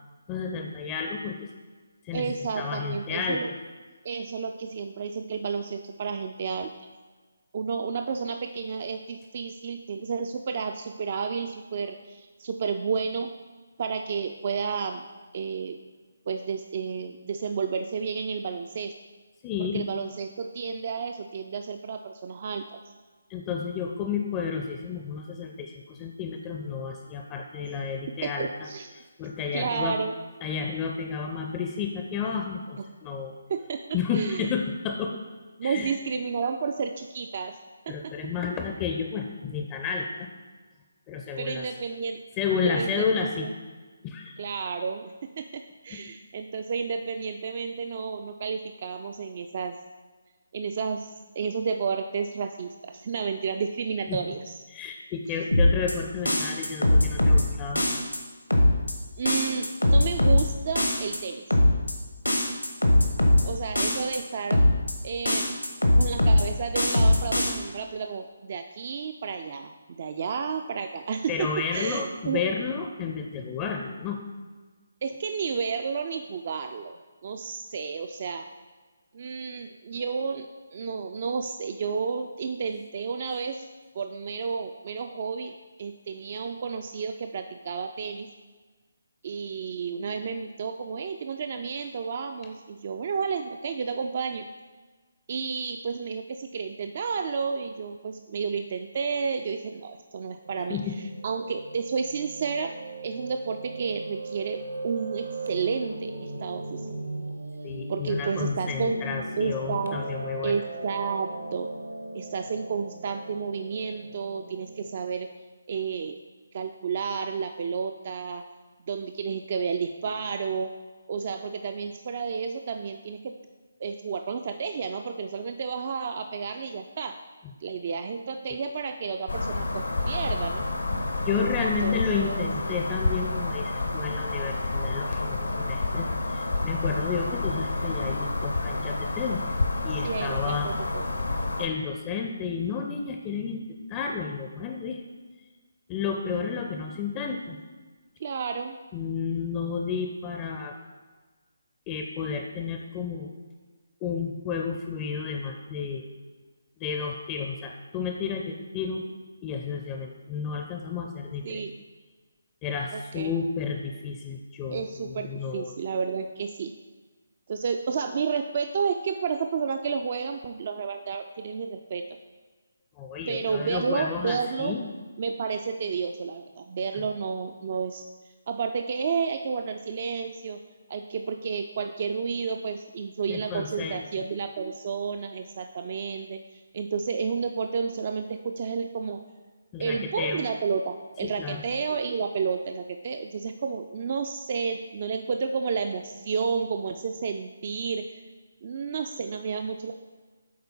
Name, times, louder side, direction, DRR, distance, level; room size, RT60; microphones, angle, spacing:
voice 1, 0.3-1.5 2.0-3.4 19.4-19.8 23.3-28.5 29.0-30.0 30.4-33.3 33.9-35.1 35.6-35.9 37.9-40.3 41.1-41.6 42.4-43.5 44.0-44.4 54.1-54.2 54.7-57.8 71.3-74.2 100.7-100.9 107.6-110.6 131.2-139.4 139.8-140.7 141.6-143.6 143.9-145.0 145.9-147.6 148.9-150.8 151.9-153.3 154.0-156.1 156.8-159.0 159.4-161.6 162.6-165.9 173.0-174.8 176.9-177.0 183.3-184.1 189.7-190.4 191.2-191.6, left 6 dB, 20° left, 3 dB, 0.5 m, -31 dB
voice 2, 2.1-3.5 4.0-6.7 7.5-13.3 13.8-15.1 15.3-15.8 16.3-18.9 19.6-22.8 28.1-28.9 29.5-30.1 33.5-33.8 34.1-34.5 35.6-37.6 37.9-38.1 41.4-42.2 42.7-43.6 44.4-49.8 50.5-54.6 59.2-61.6 63.4-64.6 65.0-65.5 65.9-72.4 75.0-76.9 77.2-78.5 79.1-83.7 83.9-88.3 89.2-94.5 95.3-100.8 101.2-102.7 103.0-106.8 107.9-109.0 109.4-110.0 110.4-111.7 112.1-115.3 115.7-116.2 116.5-118.4 118.9-120.7 121.1-123.3 123.8-127.1 127.6-130.6 131.6-132.5 140.0-141.2 148.2-148.8 161.4-161.8 162.9-163.3 164.7-166.8 167.5-172.0 173.3-174.8 175.2-178.1 178.5-180.6 180.9-189.2 189.8-198.0 198.6-199.9, right 5 dB, 40° right, 6 dB, 0.3 m, -31 dB
sound 1, 55.5-55.9 56.3-57.4 57.8-58.2 58.5-58.9 59.3-60.4 60.7-61.2 61.5-61.9 62.3-63.4 63.8-64.2 64.5-64.9 65.2-66.4 66.7-67.5, left 1 dB, 85° left, 1.4 m, -20 dB
Piano, 100.4-114.9, right 2 dB, 65° right, 0.9 m, -38 dB
sound 2, 129.3-141.7, left 2 dB, 70° left, 0.7 m, -29 dB
8.5 x 3.8 x 5.5 m, 1.4 s
figure-of-eight pair, 145°, 0 cm